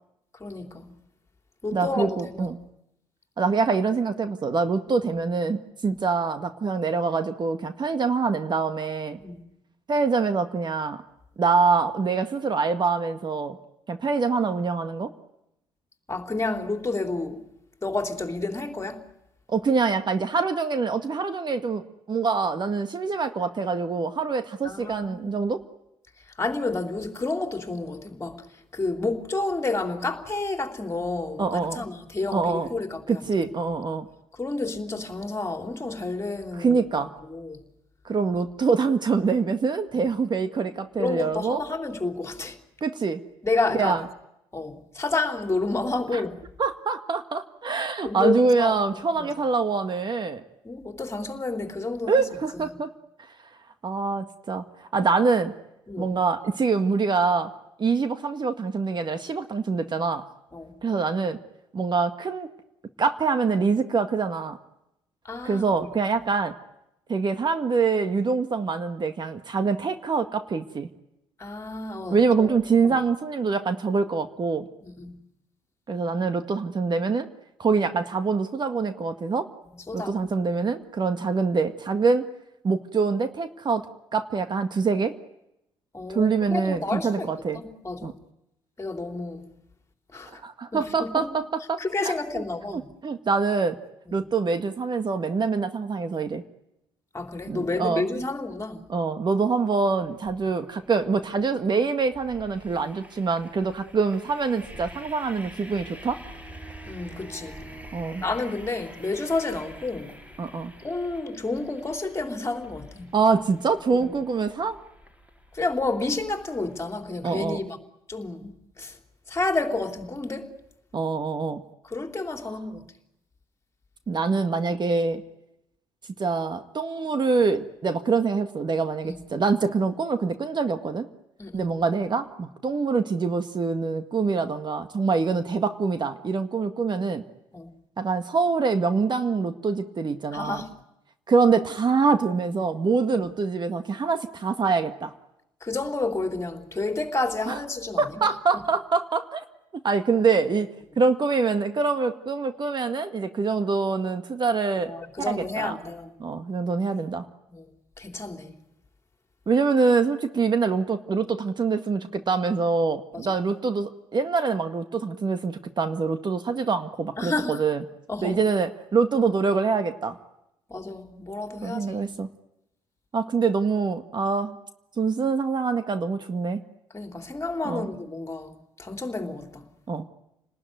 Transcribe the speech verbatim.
그러니까. 나 로또라도 그리고 되면 어. 아, 나 약간 이런 생각도 해봤어. 나 로또 되면은 진짜 나 고향 내려가가지고 그냥 편의점 하나 낸 다음에 음. 편의점에서 그냥 나 내가 스스로 알바하면서 그냥 편의점 하나 운영하는 거? 아, 그냥 로또 돼도 너가 직접 일은 할 거야? 어 그냥 약간 이제 하루 종일은 어차피 하루 종일 좀 뭔가 나는 심심할 것 같아가지고 하루에 다섯 시간 정도? 아니면 난 요새 그런 것도 좋은 것 같아. 막 그 목 좋은 데 가면 카페 같은 거 어어 많잖아. 대형 어어 베이커리 카페 같은 그치 거. 어어 그런데 진짜 장사 엄청 잘 되는 데도 그니까 있고. 그럼 로또 당첨되면은 대형 베이커리 카페를 그런 것도 하나 열어서 하면 좋을 것 같아. 그치? 내가, 그냥 그러니까, 어, 사장 노릇만 하고, 돈 아주 벌고 사. 그냥 편하게 살라고 하네. 뭐, 로또 당첨됐는데 그 정도는 할 수 있지. 아, 진짜. 아, 나는 응, 뭔가 지금 우리가 이십억, 삼십억 당첨된 게 아니라 십억 당첨됐잖아. 어. 그래서 나는 뭔가 큰 카페 하면은 리스크가 크잖아. 아, 그래서 그냥 약간 되게 사람들 유동성 많은데 그냥 작은 테이크아웃 카페 있지. 아, 어, 왜냐면 그럼 좀 그런, 어, 진상 손님도 약간 적을 것 같고. 응, 응. 그래서 나는 로또 당첨되면은 거기 약간 자본도 소자본일 것 같아서 로또 소자보. 당첨되면은 그런 작은데 작은 목 좋은데 테이크아웃 카페 약간 한 두세 개 어, 그래도 돌리면은 나을 수도 괜찮을 것 같아. 있겠다. 맞아. 어. 내가 너무 크게 생각했나 봐. 나는 로또 매주 사면서 맨날 맨날 상상해서 이래. 아, 그래? 너 매, 매주 어, 사는구나. 어, 너도 한번 자주 가끔 뭐 자주 매일매일 사는 거는 별로 안 좋지만 그래도 가끔 사면은 진짜 상상하면 기분이 좋다? 음, 그치. 어, 나는 근데 매주 사진 않고, 어, 어. 꿈, 좋은 꿈 꿨을 때만 사는 것 같아. 아, 진짜? 좋은 꿈 꾸면 사? 그냥 뭐 미신 같은 거 있잖아. 그냥 어, 괜히 어, 막 좀 사야 될 것 같은 꿈들? 어, 어, 어. 그럴 때만 사는 것 같아. 나는 만약에 진짜 똥물을 내가 막 그런 생각했어. 내가 만약에 응, 진짜 난 진짜 그런 꿈을 근데 꾼 적이 없거든. 응, 근데 응. 뭔가 내가 막 똥물을 뒤집어 쓰는 꿈이라던가 정말 이거는 대박 꿈이다 이런 꿈을 꾸면은 어. 약간 서울의 명당 로또집들이 있잖아. 아, 그런데 다 돌면서 모든 로또집에서 이렇게 하나씩 다 사야겠다. 그 정도면 거의 그냥 될 때까지 하는 수준 아니야? 아니 근데 이 그런 꿈이면 그런 꿈을 꾸면은 이제 그 정도는 투자를 어, 그 정도 해야 해야겠다. 한다. 어, 그 정도는 해야 된다. 어, 괜찮네. 왜냐면은 솔직히 맨날 로또, 로또 당첨됐으면 좋겠다 하면서 맞아. 나 로또도 옛날에는 막 로또 당첨됐으면 좋겠다 하면서 로또도 사지도 않고 막 그랬었거든. 근데 어, 이제는 로또도 노력을 해야겠다. 맞아. 뭐라도 그런 생각을 해야지. 했어. 아 근데 너무 아 돈 쓰는 상상하니까 너무 좋네. 그러니까 어, 생각만으로도 뭔가 당첨된 것 같다. 어.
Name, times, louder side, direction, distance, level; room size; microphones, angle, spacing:
voice 1, 0.4-1.0 1.6-2.6 5.0-5.2 5.8-6.0 9.2-9.4 16.1-17.4 17.8-19.0 24.6-25.3 26.4-33.5 34.3-36.8 37.3-37.7 39.9-40.0 41.0-42.6 43.4-44.0 44.5-46.4 48.0-49.3 50.6-52.2 52.5-52.7 55.9-56.1 60.5-60.7 65.3-65.9 71.4-72.5 72.8-73.0 74.8-75.1 79.9-80.4 85.9-88.2 88.8-89.5 90.1-90.4 90.7-91.3 91.8-92.9 94.1-94.2 97.1-98.8 106.8-107.6 108.2-110.2 110.8-113.1 113.9-114.1 115.5-117.8 118.1-119.0 119.3-120.5 121.9-122.8 129.0-129.2 131.4-131.7 137.5-137.7 140.3-140.7 143.1-143.3 145.6-148.1 148.5-148.6 154.8-156.1 157.5-157.7 158.0-158.6 163.1-163.3 167.2-167.6 168.1-168.4 170.7-172.1 176.9-179.7, left 3 dB, 25° left, 3.6 m, -30 dB
voice 2, 1.7-2.6 3.4-9.2 9.9-11.0 11.4-13.6 13.9-15.1 19.5-21.8 22.1-25.6 31.4-31.8 32.3-32.7 33.1-34.1 36.6-37.1 38.1-41.6 42.8-43.2 43.8-44.0 46.1-46.2 46.6-50.4 52.1-52.9 53.8-54.7 54.9-55.5 56.0-57.5 57.8-60.2 60.8-61.4 61.7-62.5 63.0-64.6 65.4-66.5 67.1-70.9 72.1-74.7 75.9-77.3 77.6-79.5 79.9-82.2 82.6-83.8 84.1-85.1 86.1-87.6 88.0-88.1 90.4-92.4 92.7-93.8 94.1-96.4 97.5-98.1 98.9-106.2 107.9-108.2 110.4-110.7 113.1-114.8 117.2-117.6 120.9-121.6 124.1-125.2 126.2-131.1 131.5-137.2 138.0-140.6 141.3-145.1 147.5-147.6 148.0-149.4 149.8-150.7 151.0-154.9 155.2-155.7 156.2-157.3 159.5-167.8 168.2-170.2 171.6-172.3 173.1-174.5 175.0-176.6 177.7-177.9 179.9-180.1, right 4 dB, 40° right, 1.8 m, -25 dB
sound 1, 100.0-117.0, equal, 15° right, 7.3 m, -47 dB
29.0 x 19.5 x 9.5 m
hypercardioid pair, 50°, 11 cm